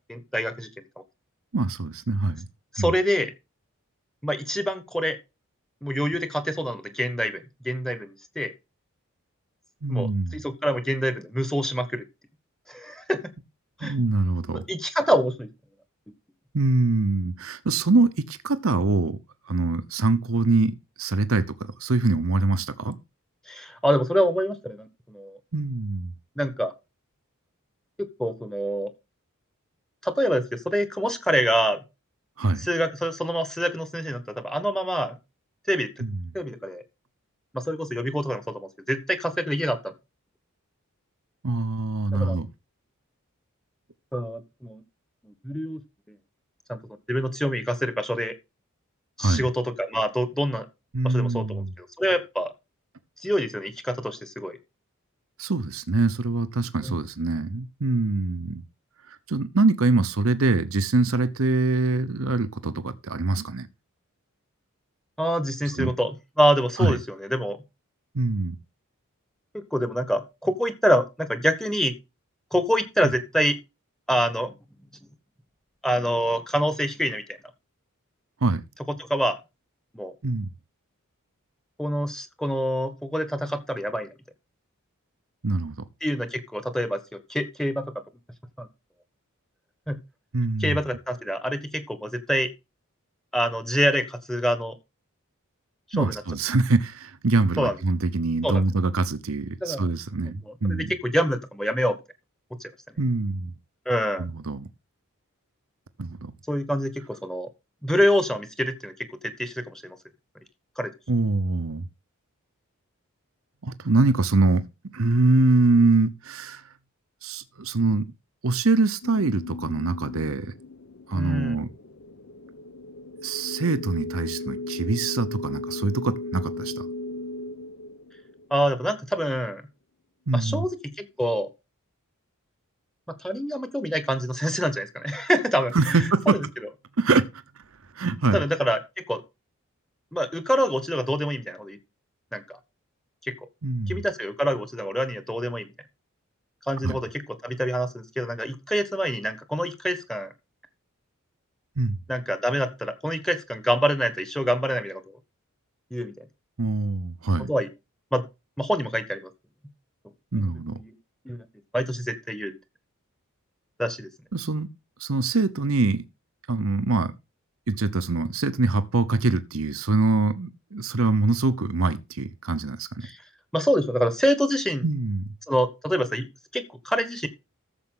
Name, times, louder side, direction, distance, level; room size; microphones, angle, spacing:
voice 1, 0.1-0.7 2.7-3.3 4.2-5.2 5.8-8.5 9.9-12.1 12.7-13.3 13.8-13.9 14.5-15.5 23.5-25.4 26.4-26.7 28.0-28.9 30.0-31.8 32.6-35.2 35.7-35.9 36.3-36.8 37.5-39.9 42.1-42.4 44.1-44.8 45.2-45.8 46.1-46.2 46.7-46.8 47.1-48.4 49.2-50.7 51.0-52.5 53.2-54.6 56.8-56.9 65.2-67.6 69.5-72.0 72.5-73.6 74.1-74.5 75.8-77.4 78.9-79.4 79.9-80.1 81.8-84.1 86.0-87.9 88.6-88.7 89.9-90.0 90.6-92.5 93.3-94.8 96.0-96.2 97.6-97.7 98.4-98.6 99.6-99.9 100.4-102.0 102.6-102.7 103.9-104.3 106.5-107.5 107.8-108.9 109.2-110.0 110.8-110.9 121.1-121.6 128.5-129.6 130.3-131.5 133.1-136.4 138.3-139.2 140.1-141.8 142.3-142.6 143.3-143.4 143.9-145.7 146.7-150.3 152.1-155.1 155.9-156.3 157.5-157.7 158.1-158.2 158.6-159.3 160.3-160.5 160.8-160.9 161.2-161.4 161.7-162.6 163.8-164.1 173.0-173.2 173.5-174.8 175.5-176.3 176.5-177.3, equal, ahead, 1.1 m, -26 dB
voice 2, 1.5-2.5 2.8-2.9 9.8-10.4 13.8-14.6 16.5-19.2 19.5-21.5 21.8-23.0 25.5-26.1 32.4-32.7 36.0-36.3 41.4-42.5 49.2-49.5 50.9-51.7 55.4-58.6 59.3-63.7 65.8-65.9 66.8-67.0 68.1-68.6 73.0-73.1 78.4-78.6 80.2-80.5 85.4-85.9 90.3-90.8 95.9-100.9 103.0-103.5 104.2-104.7 106.0-106.3 111.1-111.9 113.6-114.6 114.9-116.6 117.2-118.1 118.4-120.5 121.1-121.7 123.2-126.9 130.3-130.6 135.7-136.4 137.0-137.3 137.9-138.4 143.6-144.0 146.8-147.0 151.8-152.0 156.6-157.5 160.3-160.8 164.3-164.7 165.0-166.0 166.5-167.1 167.7-173.1 174.8-175.3, right 3 dB, 70° right, 0.9 m, -24 dB
sound 1, 119.0-128.8, left 2 dB, 55° left, 0.8 m, -36 dB
14.0 x 7.1 x 3.8 m
head